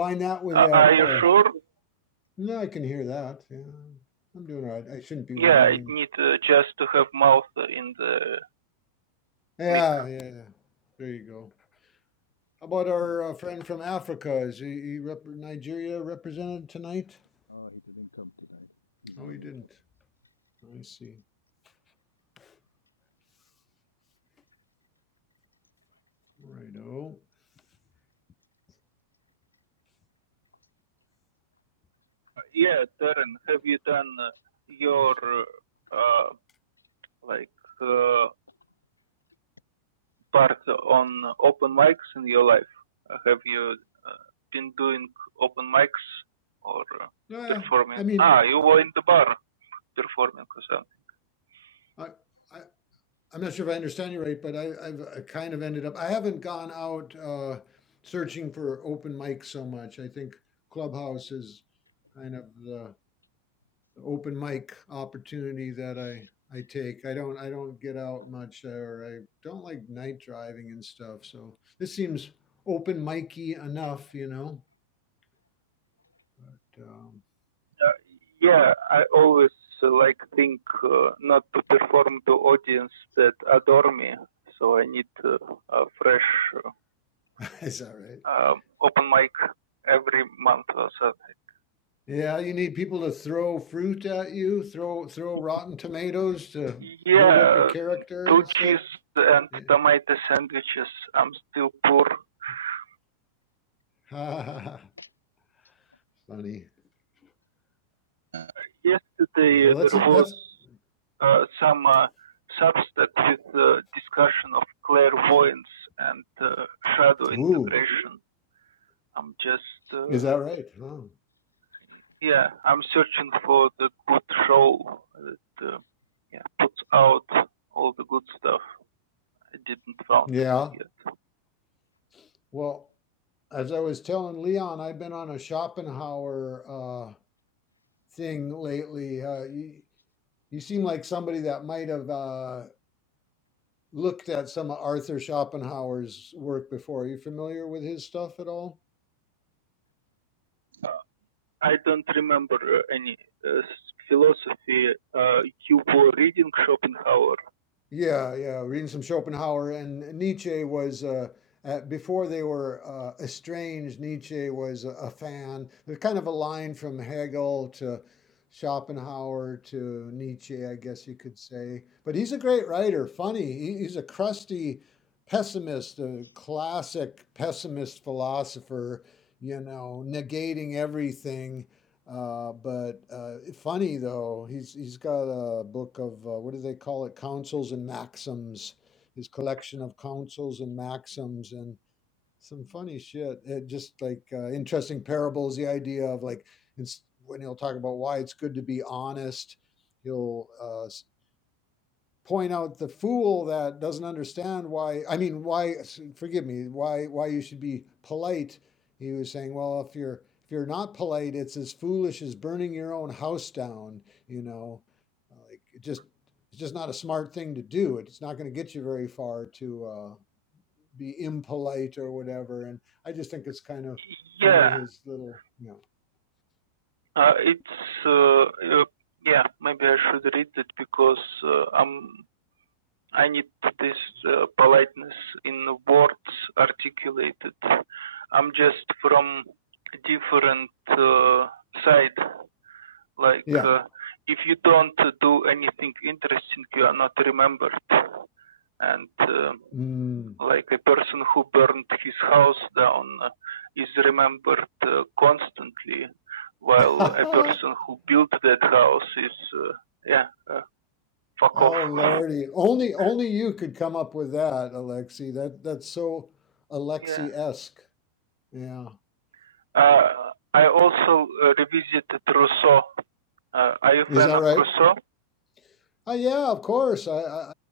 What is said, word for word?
Find that without. Uh, are you uh, sure? No, I can hear that. Yeah, I'm doing all right. I shouldn't be. Yeah, I need uh, just to have mouth in the. Yeah, yeah, yeah. There you go. How about our uh, friend from Africa? Is he, he rep- Nigeria represented tonight? Oh, he didn't come tonight. Oh, he didn't. I see. Righto. Yeah, Darren, have you done uh, your uh, like uh, part on open mics in your life? Uh, have you uh, been doing open mics or uh, yeah, performing? I mean, ah, you were in the bar performing or something. I, I, I'm not sure if I understand you right, but I, I've I kind of ended up. I haven't gone out uh, searching for open mics so much. I think Clubhouse is kind of the open mic opportunity that I, I take. I don't I don't get out much, or I don't like night driving and stuff. So this seems open mic-y enough, you know. But, um, uh, yeah, I always uh, like think uh, not to perform to audience that adore me. So I need uh, a fresh. Uh, Is that right? Um, open mic every month or something. Yeah, you need people to throw fruit at you, throw throw rotten tomatoes to yeah, build up your character. Two cheese and yeah. tomato sandwiches. I'm still poor. Funny. Uh, yesterday well, there was uh, some uh, Substack with uh, discussion of clairvoyance and uh, shadow Ooh. integration. I'm just. Uh, Is that right? Oh. Yeah, I'm searching for the good show that uh, yeah, puts out all the good stuff. I didn't find yeah. it yet. Well, as I was telling Leon, I've been on a Schopenhauer uh, thing lately. Uh, you, you seem like somebody that might have uh, looked at some of Arthur Schopenhauer's work before. Are you familiar with his stuff at all? I don't remember uh, any uh, philosophy. Uh, you were reading Schopenhauer. Yeah, yeah, reading some Schopenhauer, and Nietzsche was uh, uh, before they were uh, estranged. Nietzsche was a, a fan. There's kind of a line from Hegel to Schopenhauer to Nietzsche, I guess you could say. But he's a great writer. Funny, he, he's a crusty pessimist, a classic pessimist philosopher. You know, negating everything. Uh, but uh, funny though, he's he's got a book of uh, what do they call it? Counsels and Maxims. His collection of counsels and maxims, and some funny shit. It just like uh, interesting parables. The idea of like it's, when he'll talk about why it's good to be honest, he'll uh, point out the fool that doesn't understand why. I mean, why? Forgive me. Why why you should be polite. He was saying, well, if you're if you're not polite, it's as foolish as burning your own house down. You know, like it just it's just not a smart thing to do. It's not going to get you very far to uh, be impolite or whatever. And I just think it's kind of yeah, his little, you know. Uh, it's uh, uh, yeah. Maybe I should read it because uh, I'm. I need this uh, politeness in words articulated. I'm just from a different uh, side. Like, yeah. uh, if you don't do anything interesting, you are not remembered. And uh, mm. like a person who burned his house down uh, is remembered uh, constantly, while a person who built that house is, uh, yeah, uh, fuck oh, off. Oh, Lordy. Only, only you could come up with that, Alexei. That, that's so Alexei-esque. Yeah. Yeah. Uh, I also uh, revisited Rousseau. Uh, are you a fan of right? Rousseau? Uh, yeah, of course. I, I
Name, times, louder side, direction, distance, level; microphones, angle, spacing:
voice 1, 0.0-1.2 2.4-4.0 4.3-5.9 9.6-10.5 11.0-11.5 12.6-17.2 19.2-19.6 20.6-21.2 26.4-27.2 35.0-35.1 47.3-48.3 52.0-52.2 52.5-52.7 53.3-57.6 58.0-60.4 60.7-61.6 62.2-62.9 64.0-71.5 71.8-72.3 72.7-74.6 76.4-77.2 87.4-88.2 92.1-96.9 97.2-98.8 99.5-99.6 104.1-104.9 106.3-106.7 109.5-110.3 117.3-117.8 120.1-121.1 130.3-130.8 132.1-132.2 132.5-132.9 133.5-137.2 138.2-139.8 140.5-142.7 143.9-148.8 157.9-161.3 161.6-168.0 168.5-174.8 175.3-179.0 179.4-181.7 182.1-188.7 189.2-191.8 192.5-196.4 196.8-197.0 197.3-199.5 200.0-201.0 202.3-208.6 209.0-210.2 210.5-214.0 214.3-214.8 215.5-216.0 216.5-220.2 220.9-222.8 223.0-224.0 224.4-225.8 243.5-243.7 249.7-250.4 256.8-257.6 261.6-266.3 266.7-267.7 268.5-269.0 274.1-274.7 276.1-277.5, left 7 dB, 20° left, 2.7 m, -31 dB
voice 2, 0.5-1.5 5.4-8.5 9.7-9.8 32.5-34.3 34.8-35.5 35.9-36.3 37.2-37.5 37.8-38.3 40.3-42.7 43.1-43.8 44.0-44.2 44.5-45.1 45.4-46.2 46.6-47.1 47.5-49.4 50.0-50.8 77.8-78.0 78.4-79.5 79.8-82.9 83.2-84.2 84.6-86.7 88.2-89.5 89.8-91.1 97.1-97.7 98.3-102.8 108.3-109.0 109.3-110.3 111.2-112.1 112.5-117.4 117.7-118.0 119.2-120.2 122.2-125.8 126.6-127.5 127.8-128.7 129.7-129.8 130.1-130.3 150.8-151.0 151.6-153.2 153.4-153.8 154.1-157.4 224.0-224.9 227.2-228.9 229.2-232.1 233.1-239.4 240.0-242.5 242.7-242.9 243.2-248.3 248.8-249.6 250.4-259.8 260.0-260.6 261.4-262.2 267.0-267.3 269.7-272.9 273.5-274.9, right 9 dB, 65° right, 0.5 m, -21 dB
voice 3, 17.5-18.7 19.0-19.5 65.9-66.2 66.5-66.6 68.2-68.3 100.2-100.3 104.5-104.6 105.0-105.1 119.9-120.0 121.9-122.0, left 3 dB, 80° left, 1.1 m, -43 dB
figure-of-eight pair, 90°, 0 cm